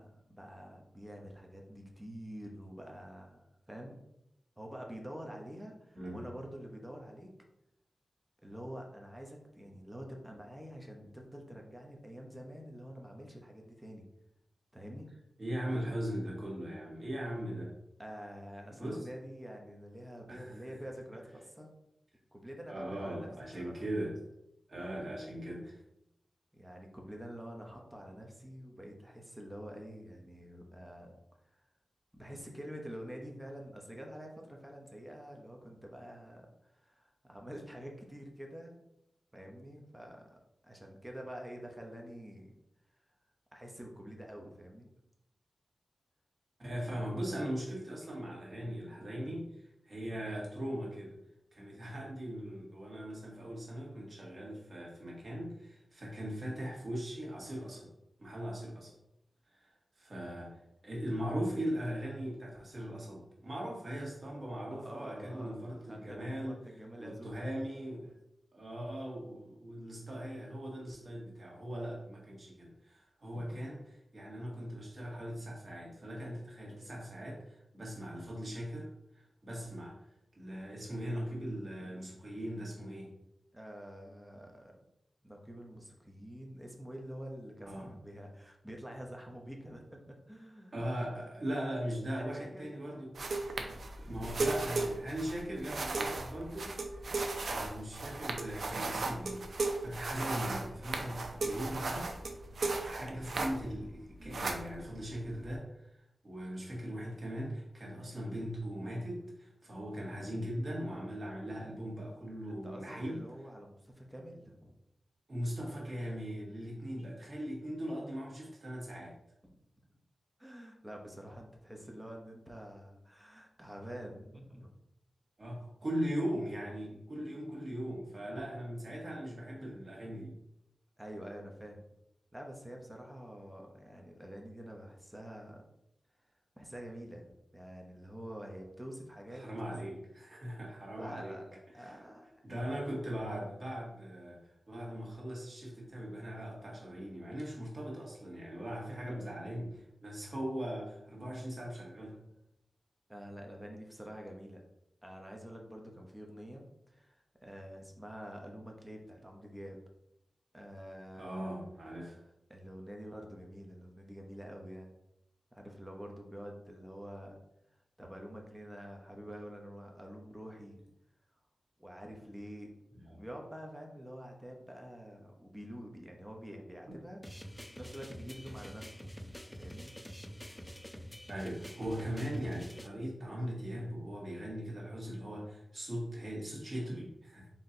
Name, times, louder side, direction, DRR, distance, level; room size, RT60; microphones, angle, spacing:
voice 1, 0.0-4.0 4.6-7.3 8.4-14.1 14.7-15.1 18.0-21.7 22.3-23.3 23.6-23.8 24.8-25.1 26.5-31.1 31.4-31.6 32.1-38.8 39.3-40.4 40.6-42.5 43.5-44.9 64.7-67.5 83.5-84.7 85.2-90.9 92.1-92.8 112.5-114.7 119.4-119.6 120.4-124.7 131.0-131.8 132.3-135.6 136.6-139.4 140.9-142.4 148.9-149.2 153.1-154.6 155.0-159.8 160.5-161.5 162.5-164.9 165.5-167.4 167.7-170.8 171.8-172.7 173.2-179.1 179.6-179.9, equal, 10° right, 1 dB, 0.8 m, -47 dB
voice 2, 15.4-17.7 18.7-19.0 20.3-20.6 22.7-24.2 24.7-25.8 46.6-51.2 51.5-57.9 58.2-58.9 59.5-59.7 60.0-66.6 67.0-68.1 68.5-79.9 80.4-83.1 87.7-87.9 90.7-93.3 94.0-96.8 97.4-102.1 102.8-113.2 115.3-119.1 125.4-130.3 139.3-141.3 141.8-142.0 142.4-152.2 161.2-162.2 173.0-173.2 181.3-187.5, equal, 45° right, -3 dB, 1.6 m, -39 dB
sound 1, 93.1-103.9 104.1-105.5, right 3 dB, 75° right, 0.5 m, -36 dB
sound 2, 177.2-182.9, equal, 10° left, 0.3 m, -47 dB
4.2 x 2.9 x 3.8 m, 0.81 s
wide cardioid pair, 105°, 0 cm